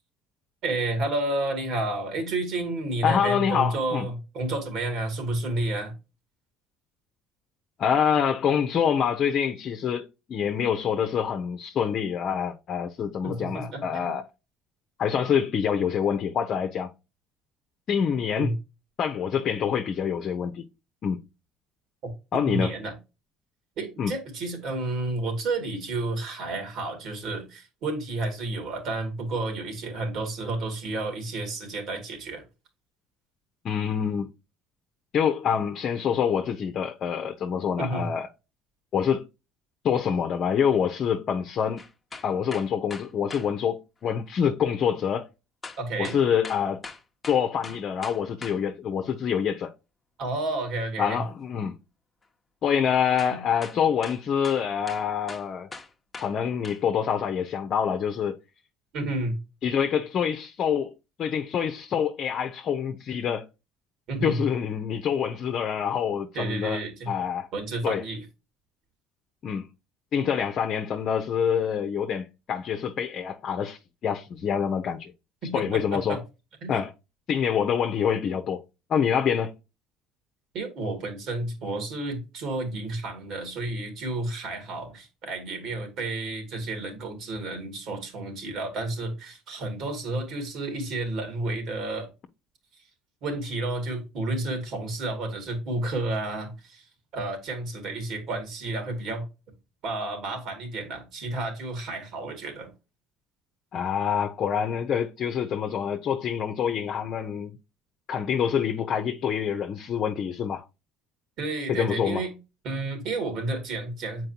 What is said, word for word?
哎，Hello，你好。哎，最近你哎，Hello，那边工你好。嗯，作工作怎么样啊？顺不顺利啊？啊，工作嘛，最近其实也没有说的是很顺利啊，呃，是怎么讲呢？呃，还算是比较有些问题，或者来讲，今年嗯，在我这边都会比较有些问题。嗯，哦，然后你呢？今年呢、诶，这嗯其实，嗯，我这里就还好，就是问题还是有啊，但不过有一些很多时候都需要一些时间来解决。嗯，就嗯，先说说我自己的，呃，怎么说呢？嗯哼，呃，我是做什么的吧？因为我是本身啊、我是文作工作，我是文作文字工作者，我，OK，是啊、做翻译的，然后我是自由业，我是自由业者，哦然，OK，OK，后嗯，所以呢，呃，做文字，呃，可能你多多少少也想到了，就是嗯哼，其中一个最受最近最受 A I 冲击的，就是嗯哼，你你做文字的人，然后对对真的对对，啊、文字翻对，译，嗯，近这两三年真的是有点感觉是被 A I 打的死下死下这样的感觉，所以为什么说，嗯，今年我的问题会比较多，那你那边呢？因为我本身我是做银行的，所以就还好，哎，也没有被这些人工智能所冲击到。但是很多时候就是一些人为的问题咯，就无论是同事啊，或者是顾客啊，呃，这样子的一些关系啊，会比较呃麻烦一点的，其他就还好，我觉得。啊，果然呢，这就是怎么说呢？做金融、做银行的，肯定都是离不开一堆人事问题，是吗？可以这对对对，么说吗？因为嗯，因为我们的讲讲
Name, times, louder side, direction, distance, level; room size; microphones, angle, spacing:
voice 1, 0.6-5.9 13.2-14.2 18.4-18.5 22.0-22.1 22.4-22.9 23.8-32.4 37.8-38.1 45.8-46.2 50.2-51.2 53.3-53.4 58.9-59.4 64.1-64.4 66.3-67.1 67.5-68.2 75.4-76.2 76.6-76.7 80.5-92.1 93.2-96.8 97.1-99.3 99.8-102.7 111.4-112.3 112.6-114.3, right 2 dB, 65° right, 2.8 m, -31 dB
voice 2, 3.0-4.1 7.8-14.2 15.0-16.9 17.9-18.5 19.0-20.6 21.0-21.2 22.3-22.8 24.0-24.1 33.6-34.3 35.1-38.3 38.9-39.3 39.8-41.8 42.2-45.3 46.0-46.8 47.3-49.7 51.0-51.8 52.6-55.7 56.2-58.4 59.6-60.9 61.2-63.5 64.2-67.5 67.8-68.0 69.4-69.7 70.1-75.1 75.5-76.2 76.7-76.9 77.3-78.6 78.9-79.5 103.7-107.5 108.1-110.6 111.7-112.2, left 7 dB, 50° left, 0.8 m, -26 dB
sound 1, 41.8-43.5 45.6-48.6 53.2-53.4 53.6-56.3 56.6-56.8, left 4 dB, 20° left, 1.1 m, -41 dB
7.7 x 4.6 x 2.9 m
hypercardioid pair, 70°, 0 cm